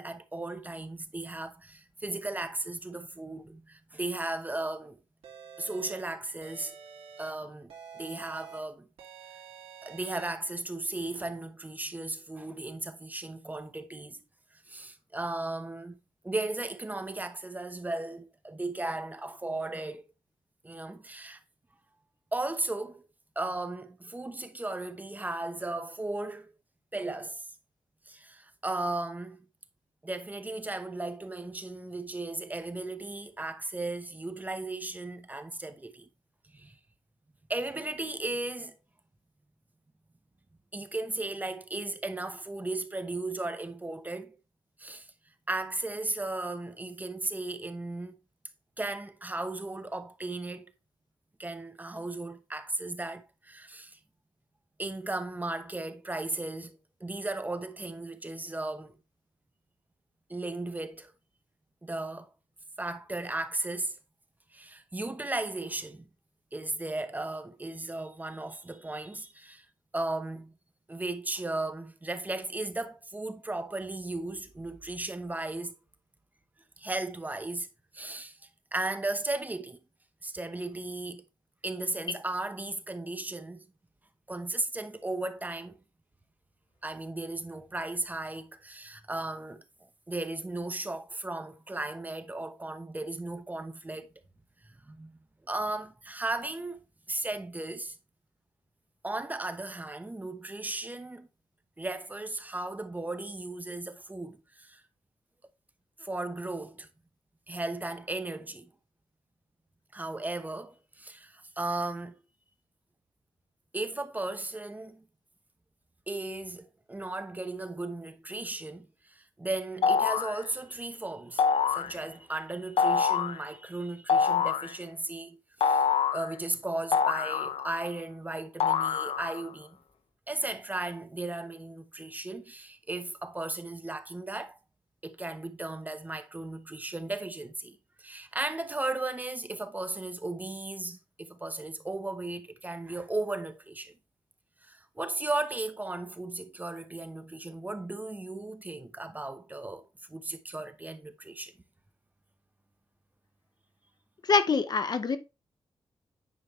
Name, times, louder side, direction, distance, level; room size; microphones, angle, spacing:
voice 1, 0.0-5.0 5.6-6.7 7.2-8.9 9.8-14.2 14.7-16.0 16.2-20.0 20.6-21.4 22.3-23.0 23.4-26.5 26.9-27.4 28.1-29.4 30.0-36.1 36.5-36.8 37.5-38.8 40.7-44.4 44.8-45.1 45.5-48.2 48.8-50.7 51.4-54.0 54.8-58.9 60.3-61.1 61.8-62.3 62.8-64.0 64.5-66.1 66.5-69.6 69.9-70.5 70.9-75.7 76.8-77.7 77.9-78.4 78.7-79.8 80.2-81.2 81.6-83.6 84.3-85.7 86.8-89.6 90.1-94.1 94.8-95.1 95.5-96.8 97.1-98.0 99.0-101.3 101.8-104.8 106.0-106.9 107.5-108.7 109.9-112.1 113.7-115.0 116.1-125.8 126.1-129.8 130.3-134.6 135.0-143.9 144.6-149.8 150.1-151.5, right 2 dB, 15° right, 0.9 m, -36 dB
sound 1, 5.2-6.0 6.4-7.3 7.7-8.6 9.0-10.3, right 7 dB, 85° right, 1.9 m, -48 dB
sound 2, 119.8-120.4 121.4-121.9 122.8-123.4 124.1-124.7 125.6-126.3 126.9-127.9 128.6-129.4, left 6 dB, 80° left, 0.5 m, -25 dB
voice 2, 154.2-155.2, left 5 dB, 45° left, 0.8 m, -25 dB
9.5 x 5.2 x 3.2 m
cardioid pair, 100°, 10 cm